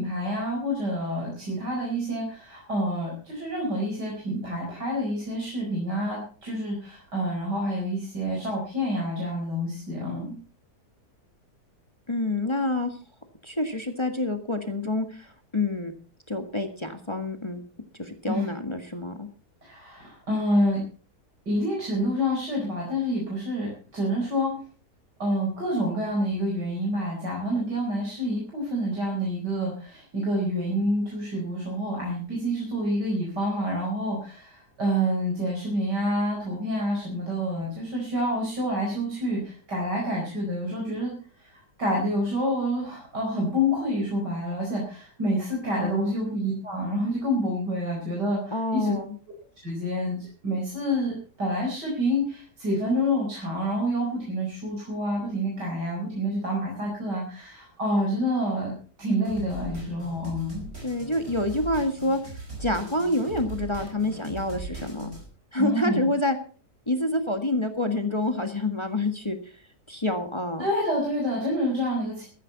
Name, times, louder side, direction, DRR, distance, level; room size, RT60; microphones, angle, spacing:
voice 1, 0.0-10.3 18.3-18.5 19.6-20.8 21.5-24.5 25.2-41.1 41.4-49.0 49.6-58.7 59.0-60.7 65.6-66.1 70.6-72.2, equal, 85° right, -2 dB, 5.2 m, -28 dB
voice 2, 12.1-13.0 13.4-15.9 16.3-17.6 18.0-19.3 45.8-46.2 48.5-49.1 60.8-62.3 62.6-65.1 65.5-66.4 66.9-69.4 69.9-70.7, left 2 dB, 15° left, 6 dB, 1.5 m, -27 dB
sound 1, 59.2-65.2, right 2 dB, 35° right, 5.5 m, -39 dB
14.5 x 14.5 x 4.1 m, 0.40 s
omnidirectional pair, 1.8 m